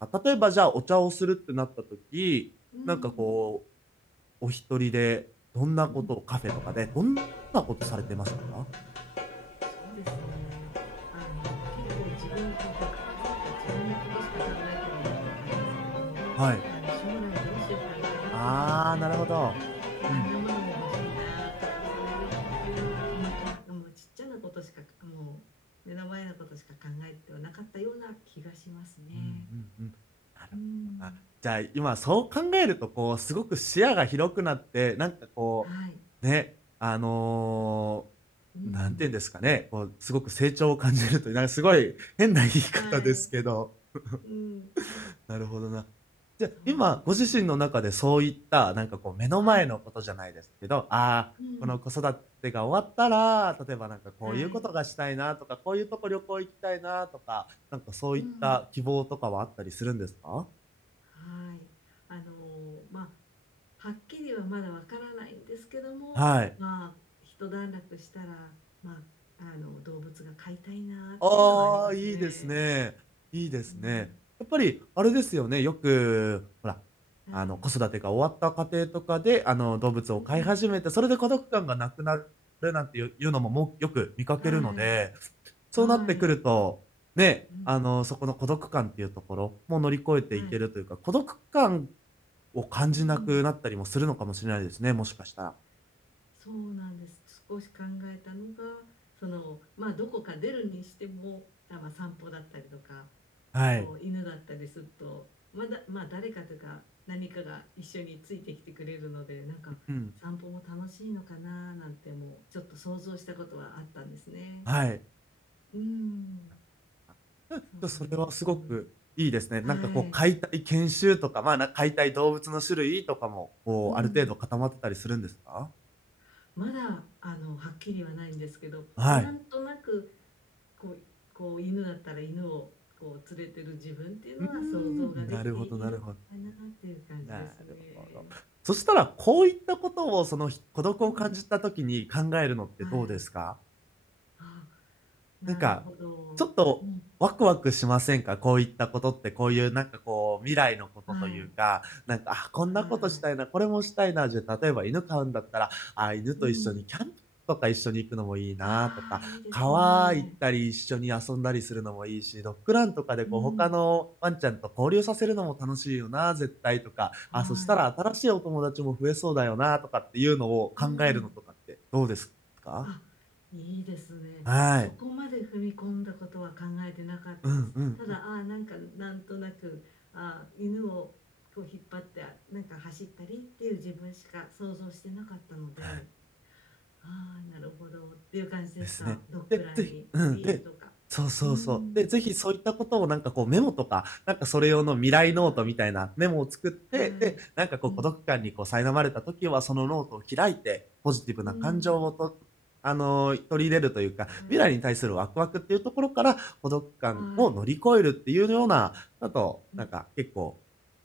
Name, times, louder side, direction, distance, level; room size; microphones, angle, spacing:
voice 1, 0.2-1.7 2.1-2.4 2.9-3.6 4.4-5.2 5.5-6.0 6.3-6.4 6.7-8.6 16.4-16.6 18.3-19.5 20.1-20.3 29.1-29.9 31.4-35.6 36.2-36.5 36.8-38.0 38.8-43.7 44.1-44.2 44.8-45.8 46.4-49.8 50.0-50.3 50.6-51.2 51.6-52.1 52.4-55.4 55.7-57.4 57.7-60.4 66.2-66.5 71.2-72.9 73.3-74.1 74.5-76.7 77.3-82.2 82.6-85.1 85.7-86.7 87.2-87.4 87.7-91.2 91.5-91.9 92.5-95.5 103.5-103.9 109.9-110.1 114.7-115.0 117.5-118.8 119.2-125.7 129.0-129.2 134.4-136.0 137.2-137.5 138.3-143.5 145.5-145.8 146.4-146.8 147.2-150.9 151.2-156.7 157.5-158.9 159.2-171.3 171.9-172.3 172.7-172.9 174.5-174.9 177.4-178.0 185.8-186.0 188.9-189.2 189.5-190.6 191.1-199.1 199.4-200.8 201.0-202.3 202.8-210.0 210.4-210.5, right 2 dB, 10° right, 0.3 m, -27 dB
voice 2, 2.7-3.2 5.9-6.1 9.6-10.7 11.1-16.4 16.7-18.7 18.9-19.1 20.1-25.4 25.8-29.5 30.5-31.2 35.6-36.0 38.5-39.0 42.7-43.3 44.2-44.7 46.6-47.0 47.2-47.5 49.4-49.6 51.4-51.8 54.2-54.7 58.1-58.6 61.1-61.7 62.1-63.1 63.8-66.2 66.6-66.9 67.2-68.5 68.8-69.0 69.4-72.6 73.7-74.2 77.3-77.6 80.1-80.5 84.4-85.0 85.7-86.3 87.5-87.7 90.3-90.6 92.9-93.4 96.4-98.8 99.2-101.4 101.7-103.1 103.8-105.2 105.5-109.8 110.2-114.7 115.7-116.6 117.7-118.9 119.6-120.3 123.8-124.3 126.2-128.8 129.1-130.1 130.8-131.0 131.3-132.7 133.0-136.0 136.3-138.3 141.0-141.3 142.8-143.2 144.4-144.6 145.4-146.4 146.8-147.0 151.1-151.5 152.7-153.2 156.4-156.9 158.6-160.3 163.2-163.8 167.3-167.8 170.8-171.3 172.8-173.0 173.5-174.4 174.8-177.7 177.9-181.1 181.5-186.1 186.5-186.8 187.0-190.9 191.4-192.1 195.2-195.7 196.9-197.4 197.9-198.1 201.4-202.0 204.4-204.6 207.1-207.5 209.7-209.9, left 1 dB, 85° left, 1.2 m, -39 dB
sound 1, 6.3-23.5, left 1 dB, 35° left, 2.2 m, -34 dB
6.5 x 6.0 x 4.0 m
head